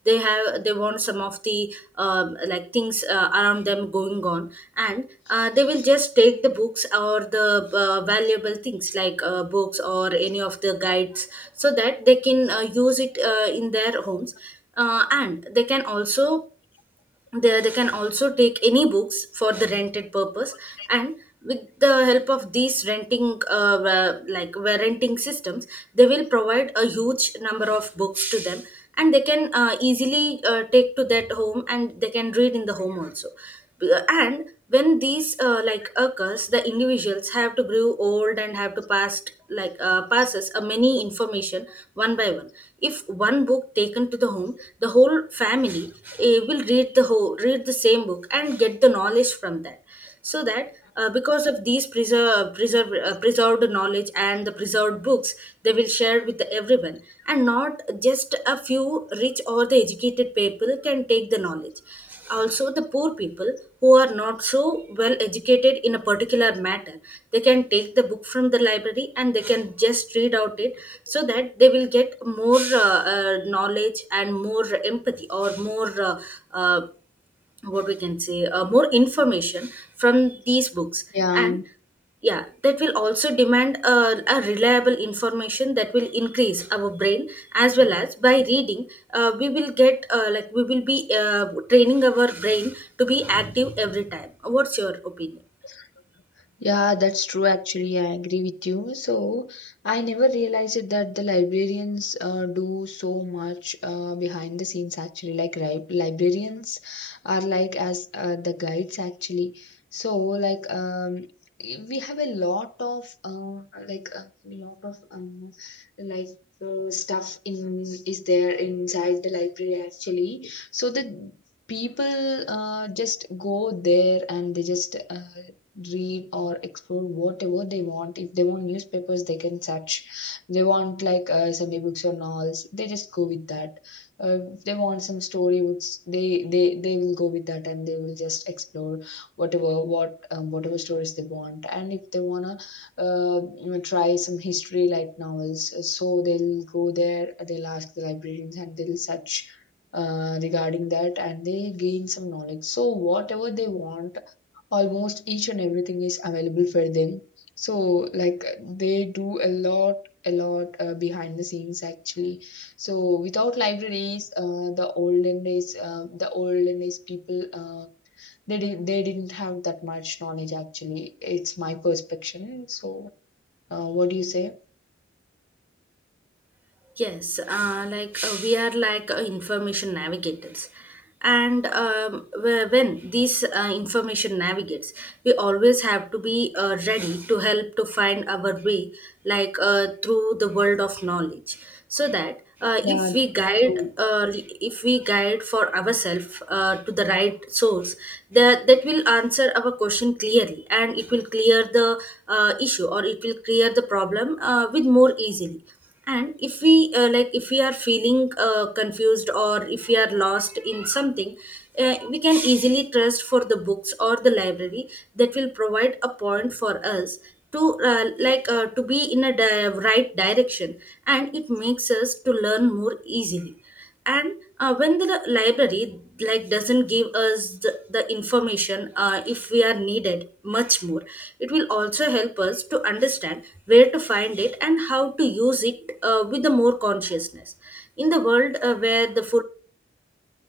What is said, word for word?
they have they want some of the um, like things uh, around them going on, and uh, they will just take the books or the uh, valuable things like uh, books or any of the guides, so that they can uh, use it uh, in their homes. Uh, and they can also they, they can also take any books for the rented purpose. And with the help of these renting uh, uh, like uh, renting systems, they will provide a huge number of books to them, and they can uh, easily uh, take to that home, and they can read in the home also. Uh, and when these uh, like occurs, the individuals have to grow old and have to pass like uh, passes a many information one by one. If one book taken to the home, the whole family uh, will read the whole read the same book and get the knowledge from that. So that uh, because of these preserve, preserve, uh, preserved knowledge and the preserved books, they will share with everyone, and not just a few rich or the educated people can take the knowledge. Also, the poor people who are not so well educated in a particular matter, they can take the book from the library and they can just read out it, so that they will get more uh, uh, knowledge and more empathy, or more uh, uh, what we can say uh, more information from these books. Yeah. And yeah, that will also demand a, a reliable information that will increase our brain, as well as by reading uh, we will get uh, like we will be uh, training our brain to be active every time. What's your opinion? Yeah, that's true. Actually, I agree with you. So, I never realized that the librarians uh, do so much uh, behind the scenes. Actually, like ri- librarians are like as uh, the guides. Actually, so like um, we have a lot of uh, like a lot of um, like uh, stuff in is there inside the library actually. So the people uh, just go there and they just uh, read or explore whatever they want. If they want newspapers, they can search. They want like uh, Sunday books or novels, they just go with that. Uh, if they want some storybooks, they they they will go with that and they will just explore whatever what um, whatever stories they want. And if they wanna uh, you know, try some history like novels, uh, so they'll go there. They'll ask the librarians and they'll search uh, regarding that and they gain some knowledge. So whatever they want, almost each and everything is available for them. So like they do a lot a lot uh, behind the scenes actually. So without libraries, uh, the olden days uh, the olden days people uh, they did, they didn't have that much knowledge actually. It's my perspective. So uh, what do you say? Yes, uh, like uh, we are like uh, information navigators, and um, wh- when these uh, information navigates, we always have to be uh, ready to help to find our way, like uh, through the world of knowledge. So that uh, if Yeah, we guide, true. uh, if we guide for ourselves uh, to the right source, that that will answer our question clearly, and it will clear the uh, issue, or it will clear the problem uh, with more easily. And if we uh, like if we are feeling uh, confused, or if we are lost in something, uh, we can easily trust for the books or the library that will provide a point for us to uh, like uh, to be in a di- right direction, and it makes us to learn more easily. And uh, when the library like doesn't give us the, the information uh, if we are needed much more, it will also help us to understand where to find it and how to use it uh, with the more consciousness. In the world uh, where the full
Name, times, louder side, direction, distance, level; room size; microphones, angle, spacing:
voice 1, 0.0-16.4 17.3-21.2 21.4-39.2 39.5-50.7 51.0-57.0 57.3-63.6 63.8-76.8 77.6-81.0 81.3-81.6 82.2-95.4 177.0-192.3 192.6-193.7 194.0-205.6 206.1-217.2 217.5-233.4 233.7-239.4, right 1 dB, 10° right, 0.6 m, -22 dB
voice 2, 81.1-81.6 95.6-95.9 96.6-111.3 111.6-116.4 116.6-121.3 121.7-149.5 149.9-154.1 154.7-157.2 157.6-167.9 168.2-173.1 173.7-174.6 192.8-193.2 193.7-193.9, left 3 dB, 75° left, 0.7 m, -26 dB
12.0 x 9.9 x 2.3 m
head